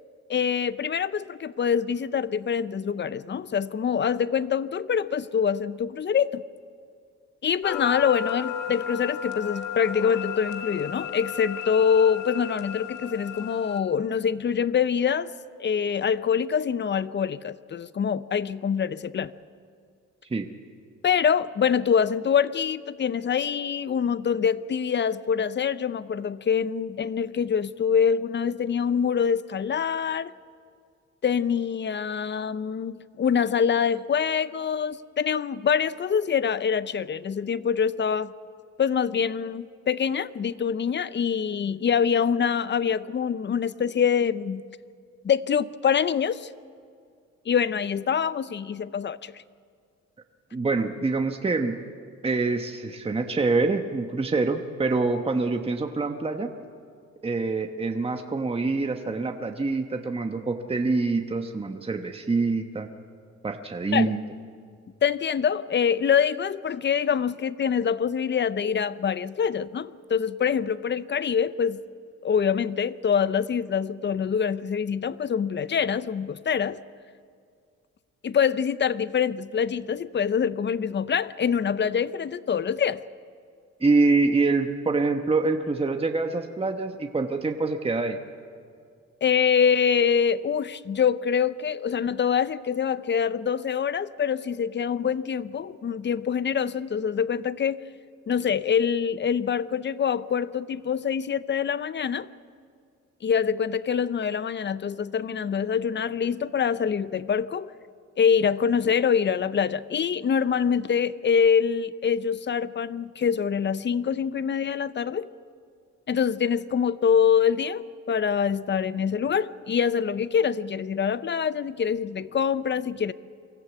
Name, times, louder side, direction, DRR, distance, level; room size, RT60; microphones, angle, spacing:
voice 1, 0.3-6.4 7.4-15.3 15.6-19.3 21.0-30.3 31.2-38.3 38.8-44.6 45.2-46.5 47.5-49.4 63.9-64.1 65.0-71.8 72.2-76.8 78.2-83.0 89.2-97.8 98.3-102.3 103.2-107.7 108.2-115.3 116.1-123.1, left 7 dB, 35° left, 16 dB, 0.7 m, -25 dB
sound 1, 7.6-13.8, left 9 dB, 85° left, 1.7 m, -33 dB
voice 2, 50.5-51.8 52.2-56.5 57.2-62.9 63.4-64.2 83.8-88.2, right 3 dB, 20° right, 5 dB, 1.1 m, -25 dB
23.5 x 14.5 x 8.3 m, 2.2 s
cardioid pair, 90°, 30 cm